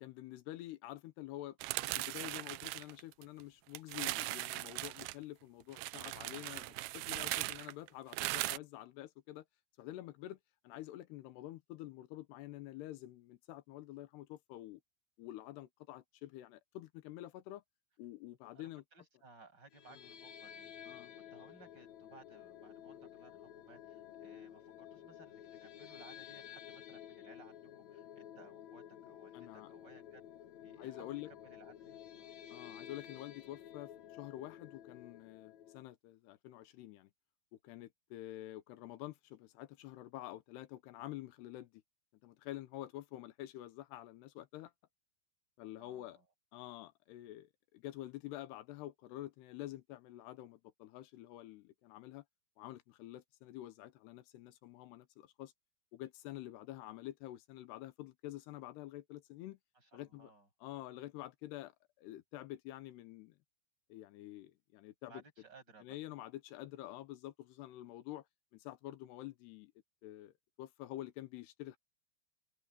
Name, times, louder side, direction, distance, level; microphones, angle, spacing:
voice 1, 0.0-1.6 2.0-9.4 9.8-10.4 10.6-14.8 15.2-17.6 18.0-18.8 19.9-20.1 20.9-21.1 29.3-29.7 30.8-31.3 32.5-37.1 37.6-41.8 42.2-44.7 45.6-46.2 46.5-52.2 52.6-55.5 55.9-59.6 59.9-60.3 60.6-63.4 63.9-65.2 65.8-68.3 68.5-69.7 70.0-71.8, left 15 dB, 85° left, 3.0 m, -48 dB
Folding paper, 1.6-3.4 3.7-5.1 5.7-8.6, right 19 dB, 85° right, 2.2 m, -39 dB
voice 2, 18.5-20.7 21.1-30.3 30.6-32.4 45.8-46.2 59.7-60.5 65.1-66.0, right 3 dB, 25° right, 7.8 m, -61 dB
sound 1, 19.7-35.8, left 10 dB, 65° left, 1.9 m, -53 dB
omnidirectional pair, 4.7 m